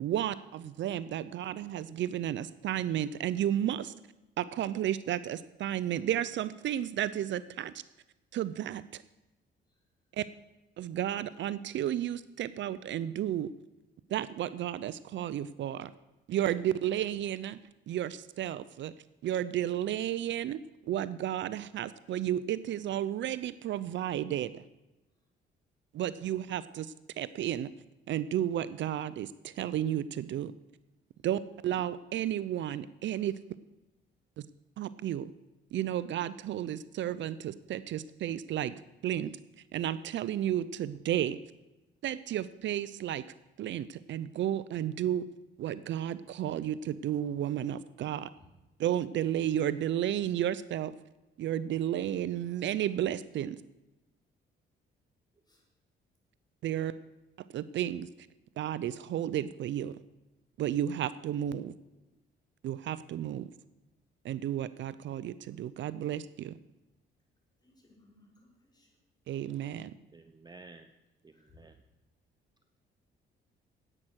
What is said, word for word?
one of them that God has given an assignment, and you must accomplish that assignment. There are some things that is attached to that of God until you step out and do that what God has called you for. You're delaying yourself. You're delaying what God has for you. It is already provided, but you have to step in and do what God is telling you to do. Don't allow anyone, anything to stop you. You know, God told his servant to set his face like flint. And I'm telling you today, set your face like flint and go and do what God called you to do, woman of God. Don't delay. You're delaying yourself. You're delaying many blessings. There are other things God is holding for you, but you have to move. You have to move and do what God called you to do. God bless you. Amen. Amen.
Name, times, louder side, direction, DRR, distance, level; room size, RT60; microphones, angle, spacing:
voice 1, 0.0-3.9 4.4-7.7 8.3-9.0 10.2-10.3 10.8-13.5 14.1-15.9 16.3-17.6 17.9-18.9 19.2-24.6 25.9-27.7 28.1-30.5 31.2-33.4 34.8-35.3 35.7-39.3 39.7-41.4 42.0-43.2 43.6-45.3 45.6-48.3 48.8-50.9 51.4-53.6 56.6-56.9 57.5-58.1 58.6-60.0 60.6-61.7 62.6-63.5 64.2-66.6 69.3-69.9, right 11 dB, 70° right, 16 dB, 0.5 m, -32 dB
voice 2, 67.6-69.2 71.3-71.6, left 2 dB, 20° left, -2 dB, 5.3 m, -64 dB
voice 3, 70.1-70.9 71.2-71.8, right 3 dB, 20° right, 8 dB, 0.8 m, -53 dB
10.5 x 8.8 x 7.9 m, 1.0 s
cardioid pair, 90°, 20 cm